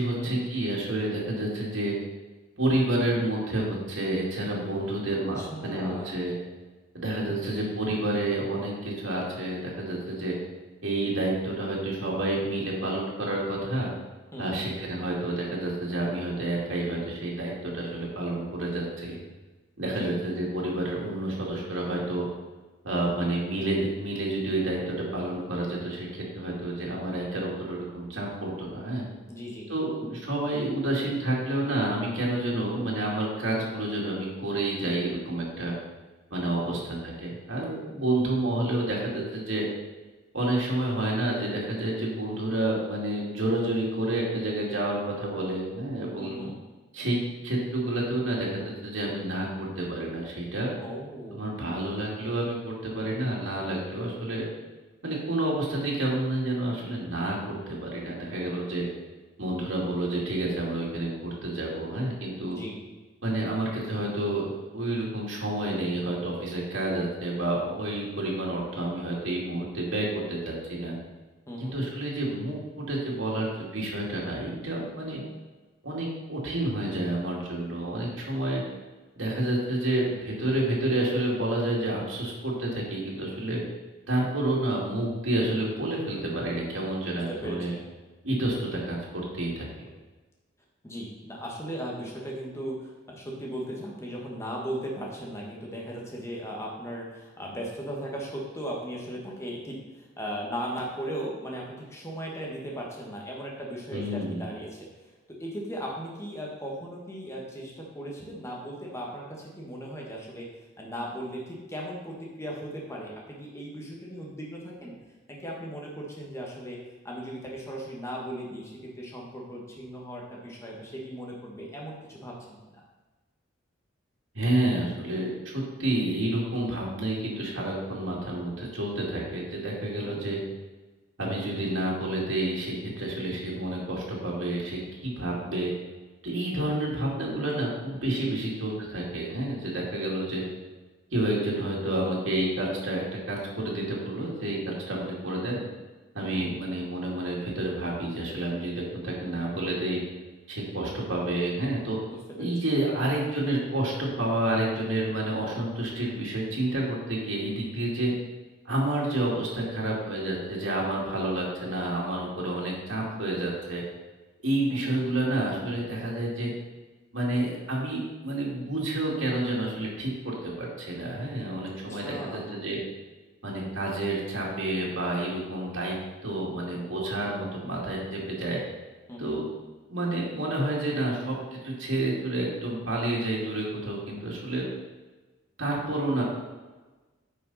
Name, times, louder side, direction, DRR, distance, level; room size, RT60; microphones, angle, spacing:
voice 1, 0.0-1.9 2.6-6.3 6.9-10.3 10.8-13.9 14.4-19.2 19.8-22.3 22.8-26.1 26.4-29.0 29.7-35.7 36.3-39.7 40.3-46.4 46.9-50.7 51.4-54.5 55.0-58.8 59.4-62.6 63.2-70.9 71.6-75.2 75.8-78.6 79.2-83.6 84.1-87.7 88.2-89.7 103.9-104.5 124.3-130.4 131.2-135.7 136.2-140.4 141.1-145.6 146.1-150.0 150.5-152.0 152.4-158.1 158.6-163.8 164.4-166.5 167.1-172.8 173.4-175.9 176.2-178.6 179.2-179.4 179.9-184.6 185.6-186.2, right 1 dB, 85° right, -4 dB, 2.4 m, -29 dB
voice 2, 5.4-6.3 7.1-7.4 14.3-14.6 19.9-20.1 29.3-29.7 36.5-36.9 46.2-46.6 50.8-51.4 62.5-62.8 71.5-71.8 87.3-87.9 90.8-104.9 105.3-110.5 110.8-115.0 115.3-116.8 117.0-122.8 130.0-130.2 138.1-138.3 146.2-146.5 152.1-152.6 164.7-165.1 171.9-172.6 179.1-179.4, equal, 15° left, -2 dB, 1.7 m, -37 dB
9.5 x 5.5 x 4.2 m, 1.2 s
head